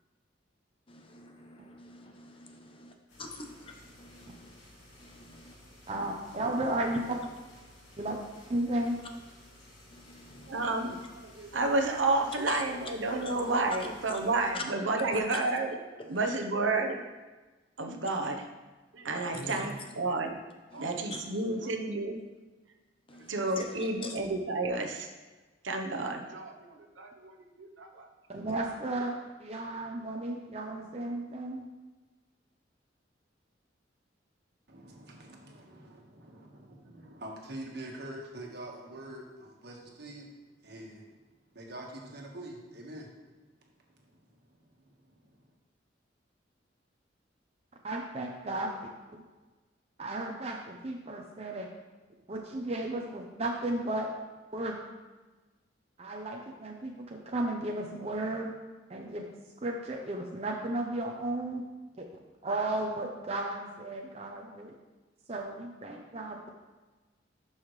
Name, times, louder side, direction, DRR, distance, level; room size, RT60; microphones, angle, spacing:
voice 1, 0.9-2.9 3.2-4.5 5.0-5.5 9.9-10.6 13.2-13.4 14.1-14.2 19.3-19.7 20.7-20.8 21.1-21.2 23.1-23.7, left 2 dB, 30° left, 4 dB, 0.8 m, -47 dB
sound 1, 3.1-14.5, left 1 dB, 75° left, 2.8 m, -55 dB
voice 2, 5.9-7.2 8.0-8.2 8.5-9.0 28.3-31.7 47.8-48.7 50.0-51.7 52.3-54.1 54.5-54.8 56.0-58.5 58.9-59.3 59.6-61.6 62.0-62.1 62.4-64.7 65.3-66.5, right 1 dB, 35° right, 0 dB, 0.7 m, -34 dB
voice 3, 10.5-17.0 17.8-18.5 18.9-20.4 20.7-22.2 23.1-25.1 25.6-28.1, right 2 dB, 80° right, 4 dB, 0.9 m, -31 dB
voice 4, 34.7-36.0 36.2-40.3 40.6-41.1 41.5-43.1 43.9-45.5, right 1 dB, 60° right, 0 dB, 1.5 m, -45 dB
11.5 x 5.6 x 3.2 m, 1.2 s
head